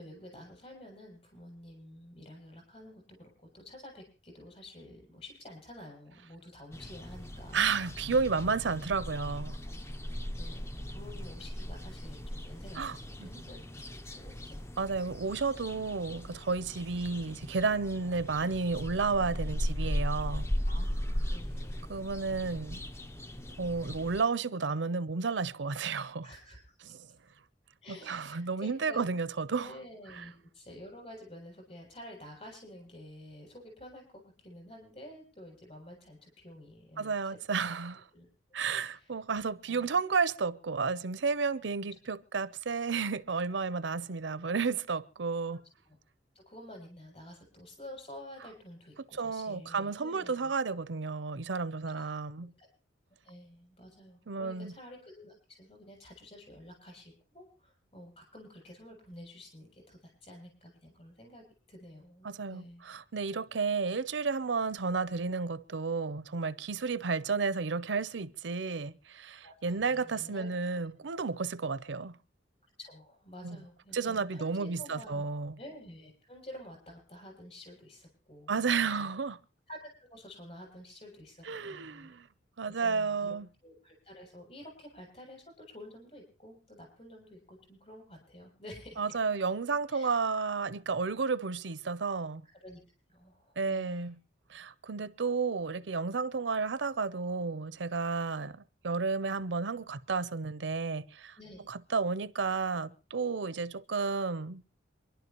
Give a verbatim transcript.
외국에 나가서 살면은 부모님이랑 연락하는 것도 그렇고 또 찾아뵙기도 사실 뭐 쉽지 않잖아요. 모두 다 움직여야 하니까. 아 비용이 만만치 않더라고요. 네. 부모님 오시기가 사실 좀 연세가 있으시면 좀 힘들으시죠. 맞아요. 오셔도 그 저희 집이 이제 계단을 많이 올라와야 되는 집이에요. 네네. 그러면은 어 이거 올라오시고 나면은 몸살 나실 것 같아요. 너무 이게 그러니까 힘들거든요 저도. 네. 진짜 여러 가지 면에서 그냥 차라리 나가시는 게 속이 편할 것 같기는 한데 또 인제 만만치 않죠 비용이. 예. 맞아요. 제 진짜 부모님이 뭐 가서 비용 아. 청구할 수도 없고 "아 지금 세 명 비행기표 값에 얼마, 얼마 나왔습니다." 뭐 이럴 수도 없고. 그렇죠. 또 그것만 있나요? 나가서 또 쓰 써야 될 돈도 있고 그쵸. 가면 사실. 선물도 사 가야 되거든요 이 사람 저 사람. 그러니까요. 네. 맞아요. 그러니까 그러면 차라리 그 돈 아끼셔서 그냥 자주자주 연락하시고 어 가끔 그렇게 선물 보내주시는 게 더 낫지 않을까 그냥 그런 생각이 드네요. 맞아요. 네. 근데 이렇게 일 주일에 한 번 전화 드리는 것도 정말 기술이 발전해서 이렇게 할 수 있지 옛날 맞아요. 옛날에는 같았으면은 꿈도 못 꿨을 것 같아요. 그쵸. 어 맞아요. 국제 그냥 진짜 전화비 너무 편지로만 비싸서. 예. 편지로만 왔다 갔다 하던 시절도 있었고 진짜 맞아요. 카드 찍어서 전화하던 시절도 있었고 이제는 맞아요. 이렇게 발달해서 이렇게 발달해서 또 좋은 점도 있고 또 나쁜 점도 있고 좀 그런 것 같아요. 네. 맞아요. 영상 통화니까 얼굴을 볼 수 있어서 그러니깐요. 예. 네. 근데 또 이렇게 영상 통화를 하다가도 제가 여름에 한 번 한국 갔다 왔었는데 어 네. 갔다 오니까 또 이제 쪼끔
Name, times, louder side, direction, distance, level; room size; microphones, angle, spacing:
voice 1, 0.0-7.6 10.3-14.7 20.7-21.8 26.2-26.6 27.8-29.0 29.6-37.8 38.1-38.3 38.8-39.1 39.7-39.9 45.4-45.6 45.9-46.0 46.4-50.5 51.8-52.2 52.6-52.7 53.2-62.9 69.4-70.5 72.6-75.2 75.6-78.7 78.9-79.1 79.7-82.2 82.7-83.4 83.6-89.1 89.9-90.1 92.5-92.8 93.1-94.1 101.4-101.6, left 1 dB, 35° left, 7.3 m, -50 dB
sound 1, 6.7-24.2, equal, 15° left, 0.6 m, -38 dB
voice 2, 7.5-9.6 12.8-13.3 14.8-20.5 21.9-22.8 23.6-26.3 26.9-27.1 27.9-29.8 37.0-38.0 38.5-45.6 49.2-52.5 54.3-54.7 62.2-72.2 73.4-73.6 73.9-75.6 78.5-79.4 81.4-82.3 82.6-83.5 89.0-92.5 93.6-94.1 94.5-101.4 101.7-104.6, right 4 dB, 75° right, 0.6 m, -32 dB
27.5 x 11.5 x 3.0 m
head